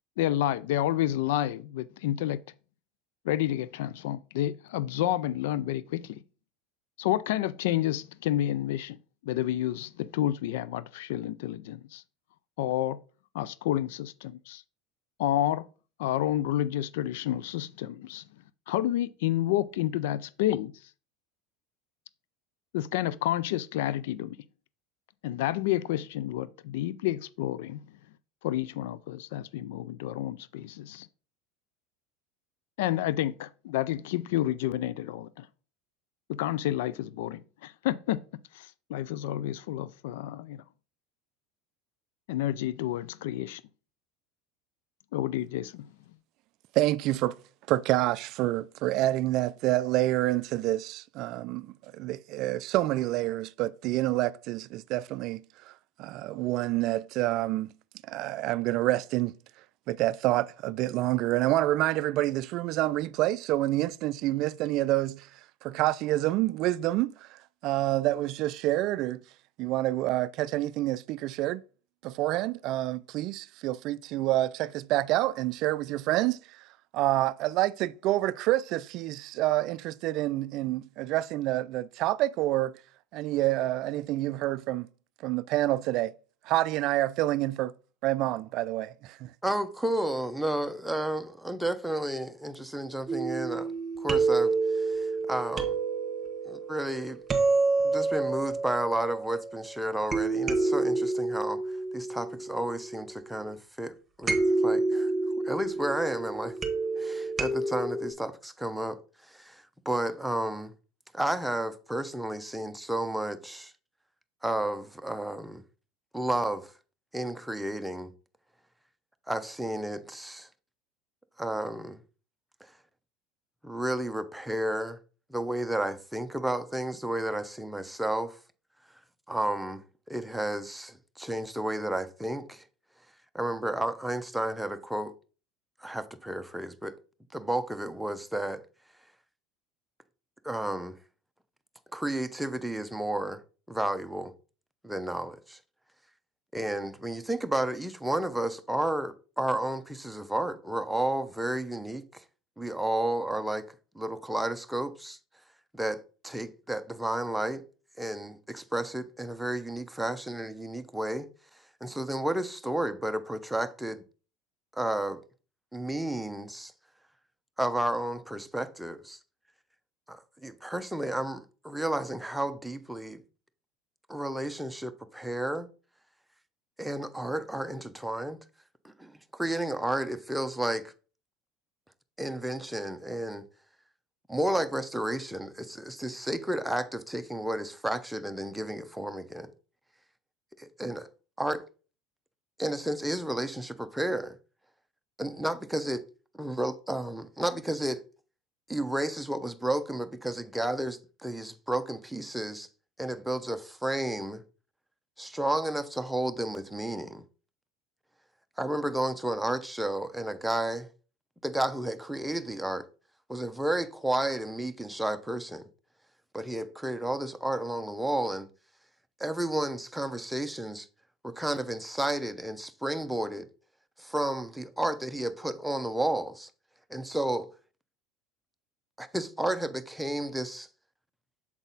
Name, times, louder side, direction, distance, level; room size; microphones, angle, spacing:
voice 1, 0.2-2.4 3.3-6.2 7.0-9.0 9.2-12.0 12.6-13.0 13.3-14.6 15.2-15.7 16.0-18.2 18.7-20.7 22.7-24.4 25.2-27.8 28.4-31.1 32.8-35.5 36.3-38.2 38.5-40.6 42.3-43.6 45.1-45.9, left 13 dB, 80° left, 0.3 m, -29 dB
voice 2, 46.7-47.4 47.7-55.7 56.0-57.7 58.0-59.3 59.9-65.3 65.6-69.2 69.6-71.6 72.0-76.6 76.9-82.8 83.1-84.9 85.2-86.1 86.4-87.7 88.0-89.3, right 16 dB, 55° right, 0.3 m, -28 dB
voice 3, 89.4-95.7 96.4-97.2 97.8-101.6 101.9-105.1 105.4-106.6 107.0-109.0 109.3-110.7 111.1-113.7 114.4-115.6 116.1-116.7 117.1-118.1 119.3-120.5 121.4-122.0 123.6-125.0 125.3-128.4 129.3-132.6 133.3-135.1 135.8-136.9 137.3-138.6 140.4-141.0 141.9-143.4 143.7-144.3 144.8-145.6 146.5-152.2 152.6-153.7 153.9-155.2 155.7-157.6 158.0-161.3 161.8-164.0 164.7-165.2 165.7-166.7 167.6-169.2 170.1-173.2 174.1-175.7 176.8-178.4 178.8-180.9 182.2-183.4 184.3-189.5 190.6-191.1 191.4-191.7 192.6-194.4 195.2-196.0 196.4-198.0 198.7-202.7 203.0-204.4 205.2-207.2 208.6-210.9 211.4-212.8 213.3-215.6 216.3-218.5 219.2-220.9 221.2-223.5 224.0-226.5 226.9-227.5 229.0-230.7, right 1 dB, 5° right, 0.7 m, -32 dB
sound 1, 93.1-99.5 100.1-103.1 104.3-108.1, right 3 dB, 25° right, 1.3 m, -28 dB
7.2 x 4.0 x 3.9 m
supercardioid pair, 105°, 0 cm